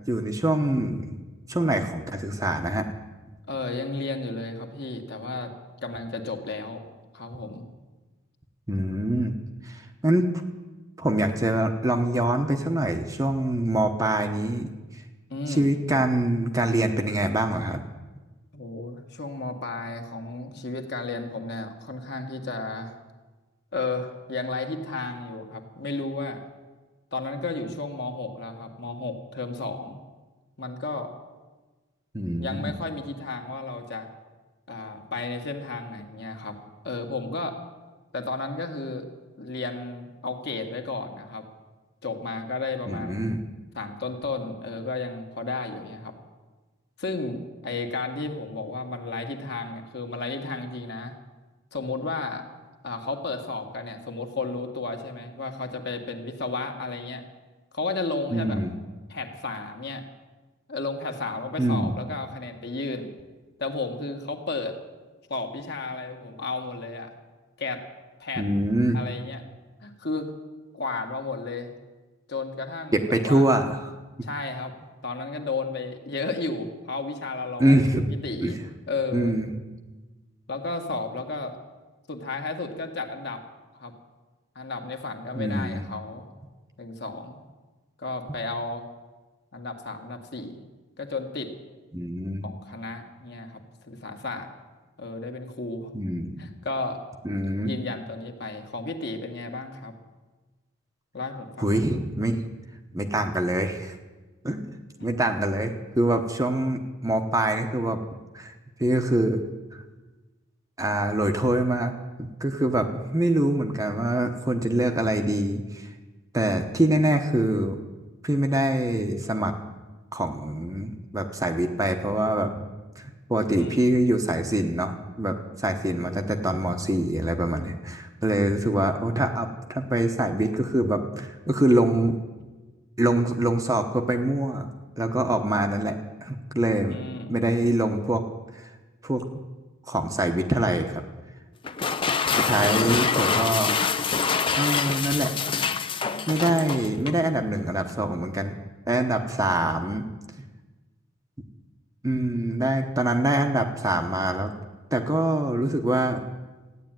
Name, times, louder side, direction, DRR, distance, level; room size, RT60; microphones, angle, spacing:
voice 1, 0.1-1.1 1.5-2.9 8.7-9.4 9.7-10.3 11.0-14.7 15.5-17.8 32.1-32.7 42.9-43.4 58.3-58.8 61.6-61.9 68.4-69.0 72.9-73.9 77.6-78.1 78.4-78.6 79.1-79.5 85.3-85.8 91.9-92.4 95.9-96.4 97.2-97.7 101.6-102.4 102.9-103.9 104.4-104.7 105.0-108.0 108.3-108.5 108.8-109.4 110.8-115.9 116.3-117.8 118.2-119.5 120.1-122.7 123.0-123.1 123.3-132.2 133.0-134.6 135.0-137.0 137.3-138.2 138.5-138.7 139.0-139.2 139.9-141.0 142.3-143.7 144.6-145.3 146.3-148.6 148.9-150.0 152.0-154.5 154.9-156.2, right 1 dB, 15° right, 5 dB, 1.0 m, -24 dB
voice 2, 3.5-5.5 5.8-6.8 7.1-7.7 15.3-15.7 18.5-22.9 23.7-26.4 27.1-30.0 30.6-31.1 32.2-34.1 34.7-36.6 36.8-37.6 38.1-39.1 39.4-41.4 42.0-43.2 43.7-46.1 47.0-51.2 51.7-52.4 52.8-57.2 57.7-58.6 59.1-60.0 60.7-63.1 63.6-64.8 65.3-67.1 67.6-67.8 68.2-68.5 68.9-69.4 69.8-70.3 70.7-71.7 72.3-73.5 74.2-74.7 75.0-79.3 80.5-81.6 82.1-83.4 83.7-83.9 84.6-86.2 86.8-87.4 88.0-88.8 89.5-90.6 91.0-91.5 92.4-94.5 95.0-95.9 96.4-97.0 97.4-99.9 101.1-101.8 105.0-105.1 123.4-123.8 125.9-126.0 136.9-137.4 142.1-142.5, left 3 dB, 55° left, 4 dB, 1.8 m, -33 dB
sound 1, 141.6-147.2, left 5 dB, 25° left, 0.5 m, -25 dB
15.0 x 10.0 x 9.0 m, 1.2 s
head